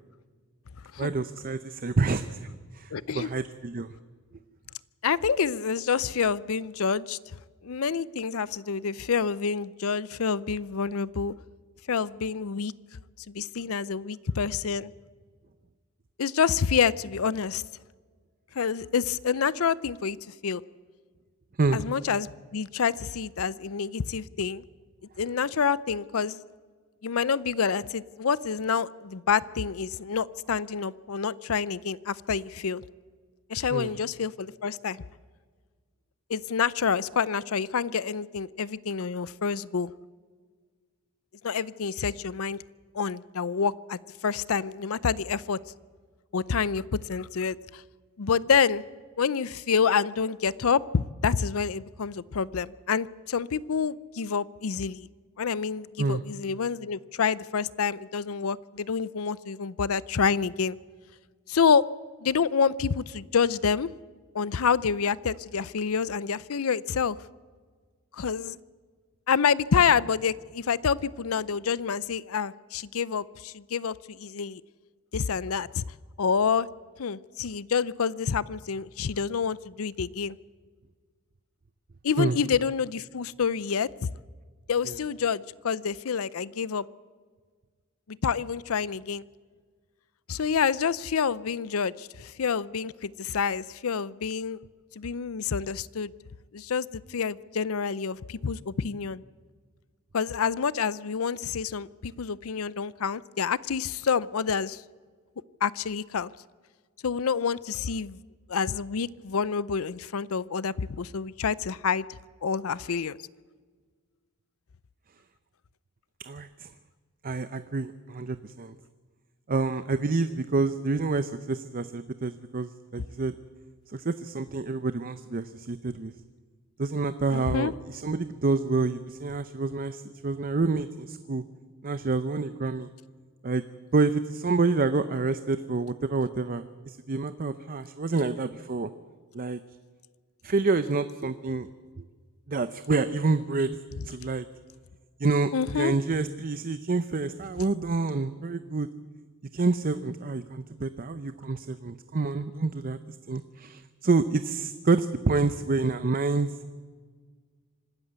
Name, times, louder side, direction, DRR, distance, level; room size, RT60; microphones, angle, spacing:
voice 1, 1.0-2.5 2.7-3.9 21.6-21.8 33.7-33.9 56.0-56.2 82.2-82.4 84.9-85.0 116.2-116.7 117.2-118.7 119.5-123.4 123.9-126.1 126.8-131.4 131.8-132.9 133.4-133.6 133.9-138.9 139.3-139.6 140.4-141.7 142.5-143.7 144.0-144.5 145.2-148.9 149.5-153.0 153.3-156.5, right 3 dB, 40° right, 12 dB, 0.6 m, -28 dB
voice 2, 2.9-3.3 5.0-7.2 7.6-11.3 11.9-12.7 13.3-14.9 16.2-17.6 18.5-20.6 21.7-22.3 22.5-24.6 25.2-26.4 27.0-32.8 33.5-35.0 36.3-39.9 41.4-42.6 42.9-45.6 46.3-47.8 48.2-48.8 49.2-55.1 55.4-60.8 61.5-61.9 62.2-63.9 64.3-67.2 68.1-68.6 69.3-74.6 75.1-75.8 76.2-76.7 77.0-80.4 82.0-84.1 84.7-86.8 88.1-89.2 90.3-94.6 95.0-96.1 96.5-99.2 100.1-104.8 105.6-106.3 107.0-108.2 108.5-112.0 112.4-113.2 127.3-127.7 145.5-145.9, left 6 dB, 70° left, 20 dB, 0.5 m, -27 dB
25.5 x 13.0 x 8.1 m, 1.5 s
head